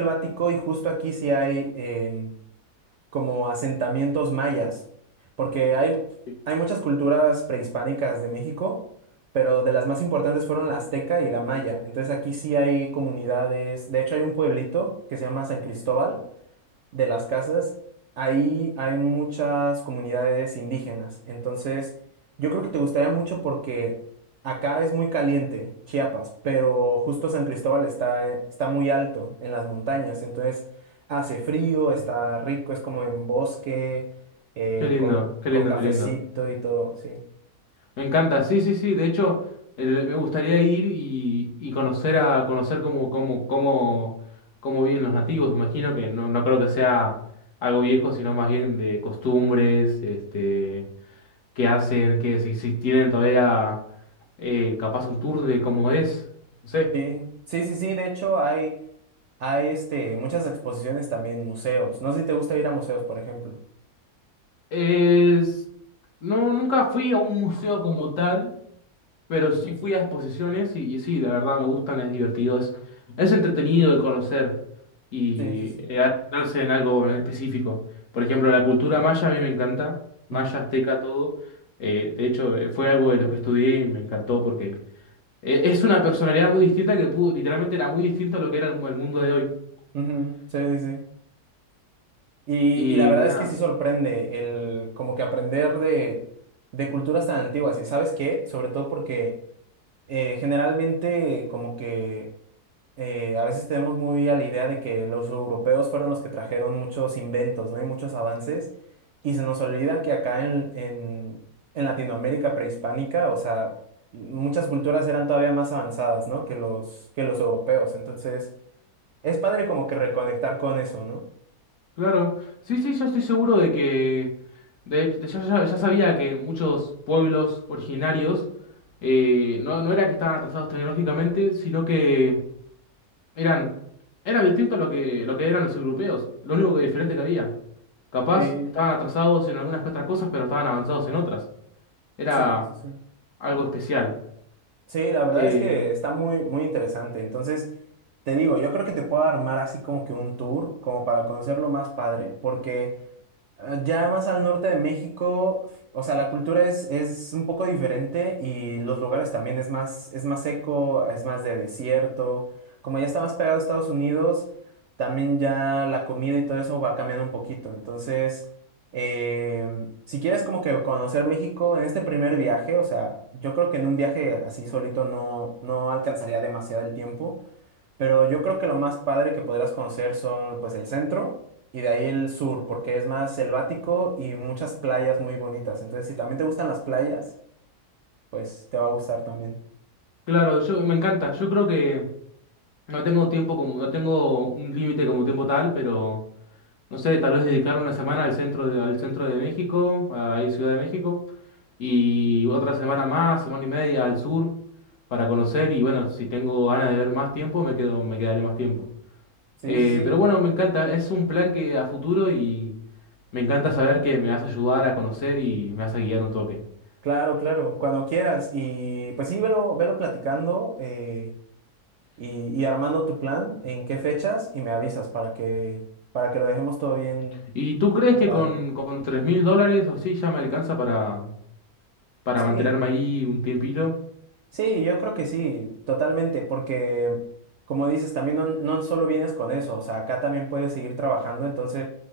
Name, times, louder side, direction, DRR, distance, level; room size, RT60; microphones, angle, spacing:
voice 1, 0.0-2.3 3.1-4.8 5.4-6.0 6.5-8.8 9.3-16.2 16.9-17.7 18.2-21.9 22.4-23.9 24.4-30.6 31.1-34.1 34.6-35.2 35.5-37.2 56.9-58.7 59.4-63.6 75.4-75.7 80.3-80.5 89.9-91.0 92.5-96.2 96.7-99.3 100.1-102.3 103.0-108.6 109.2-111.4 111.7-113.7 114.1-116.8 117.2-118.4 119.2-121.2 138.4-138.7 142.5-142.9 144.9-147.7 148.3-152.9 153.6-155.6 155.9-162.4 162.8-164.4 165.0-168.4 168.9-177.3 178.0-181.3 181.7-187.2 188.3-189.6 209.6-210.1 217.0-221.3 222.2-225.8 226.1-227.4 228.3-228.5 232.5-232.8 234.5-237.2 237.7-241.8, right 4 dB, 65° right, 1 dB, 0.7 m, -25 dB
voice 2, 34.8-36.1 38.0-39.4 39.8-44.1 44.6-47.1 47.6-50.8 51.6-53.8 54.4-56.2 56.6-56.9 64.7-65.6 66.2-68.5 69.3-72.7 73.2-74.5 75.1-77.8 78.1-79.9 80.3-81.3 81.8-84.8 85.4-89.5 92.8-93.5 122.0-122.3 122.7-124.3 124.9-128.4 129.0-132.4 133.4-133.7 134.2-137.5 138.1-141.4 142.2-142.6 143.4-144.1 145.3-145.8 190.3-192.1 192.9-196.2 196.9-201.2 201.8-204.5 205.1-208.8 209.7-212.7 213.3-216.6 227.5-231.3 232.3-233.9, left 2 dB, 60° left, 0 dB, 1.1 m, -23 dB
6.0 x 2.1 x 3.1 m, 0.67 s
omnidirectional pair, 1.6 m